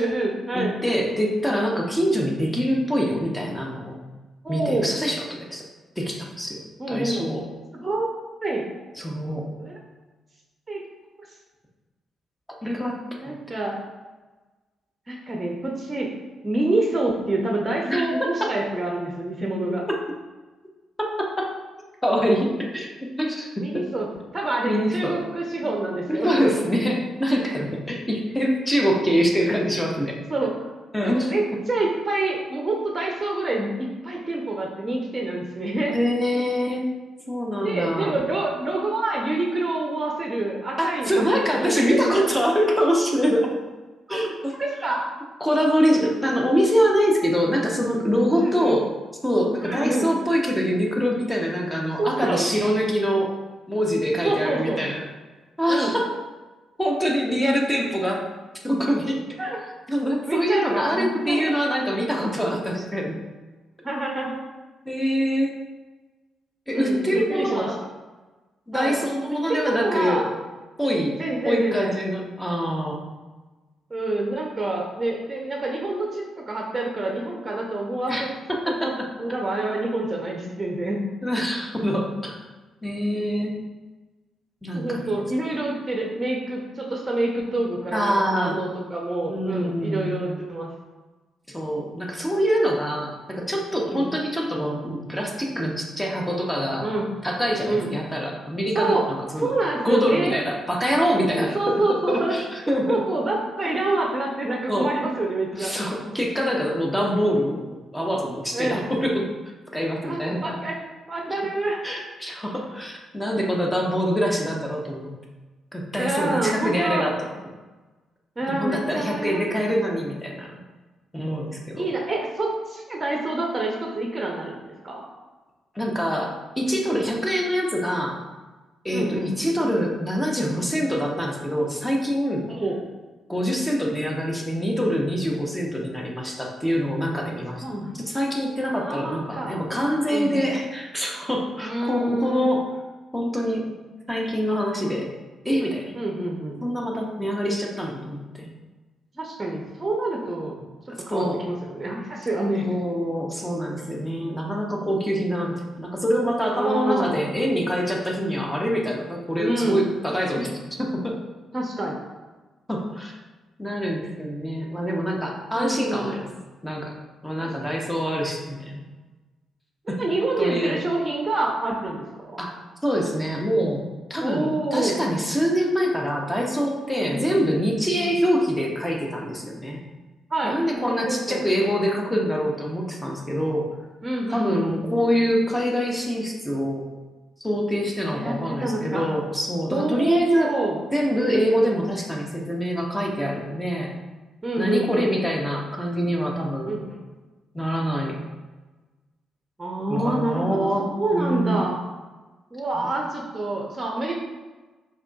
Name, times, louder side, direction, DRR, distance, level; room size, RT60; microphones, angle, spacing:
voice 1, 0.0-0.7 4.4-4.9 6.8-7.2 7.8-8.1 8.4-8.6 9.6-9.8 10.7-10.8 13.2-13.8 15.1-16.1 16.4-19.8 23.6-24.1 24.3-26.6 30.3-30.7 31.0-36.0 37.6-42.2 44.1-44.2 44.6-45.0 48.4-48.8 49.6-50.1 52.0-52.4 54.2-54.8 55.7-55.9 59.4-59.6 60.3-61.6 63.8-64.4 66.7-67.7 68.7-69.0 69.3-70.3 71.2-71.9 73.9-78.3 78.7-81.0 84.7-90.7 93.9-94.1 96.8-97.1 97.7-97.9 98.7-99.1 99.4-100.3 101.5-102.3 102.9-105.7 108.5-108.8 110.0-110.8 111.1-111.8 116.0-117.1 118.4-119.4 121.7-124.5 124.8-125.0 128.9-129.3 132.5-132.8 137.6-138.0 138.8-139.6 140.1-140.5 141.6-142.5 145.9-146.6 149.2-150.7 151.0-152.6 156.6-157.2 158.2-158.4 159.4-159.8 161.5-162.0 165.5-166.3 167.4-167.5 169.8-172.1 174.2-175.0 177.1-177.3 178.0-178.1 180.3-181.4 184.0-184.7 188.1-189.1 189.7-190.8 194.4-195.1 196.7-196.9 199.6-201.7 202.5-204.2, right 2 dB, 25° right, -1 dB, 0.7 m, -27 dB
voice 2, 0.5-4.0 4.5-5.2 5.5-5.6 6.0-7.4 9.0-9.5 12.6-12.9 13.3-13.4 17.9-18.0 18.4-18.5 21.0-21.1 21.4-21.5 22.0-22.9 23.2-23.8 24.6-25.2 25.6-25.7 26.1-30.2 30.9-31.3 35.9-36.9 37.3-38.1 40.8-43.5 44.1-44.6 45.4-48.9 49.2-53.3 53.7-55.1 55.6-56.1 56.8-58.2 58.6-59.2 59.9-63.2 64.9-65.5 66.7-67.8 68.7-70.2 70.8-71.2 71.4-73.0 78.1-78.7 81.2-82.3 82.8-83.5 84.6-85.0 87.9-88.6 89.2-90.3 91.5-96.9 97.2-99.5 99.8-101.6 101.9-103.0 104.7-104.9 105.6-109.3 109.7-110.5 111.3-111.4 111.8-115.1 115.7-117.1 118.5-120.6 121.1-121.9 125.7-128.2 128.8-132.5 133.3-137.6 137.9-142.6 143.1-143.7 144.1-145.1 145.4-145.9 146.6-148.5 151.1-151.4 152.6-161.2 162.7-163.1 163.6-166.2 166.6-166.9 167.2-168.8 169.9-170.0 170.4-170.8 172.4-172.6 172.8-173.8 174.1-179.8 180.4-183.7 184.3-186.8 187.4-190.5 190.9-193.9 194.6-196.7 197.5-198.2 199.9-201.6 202.8-202.9, equal, 10° left, -1 dB, 0.9 m, -24 dB
4.8 x 3.0 x 2.4 m, 1.2 s
hypercardioid pair, 40°, 0 cm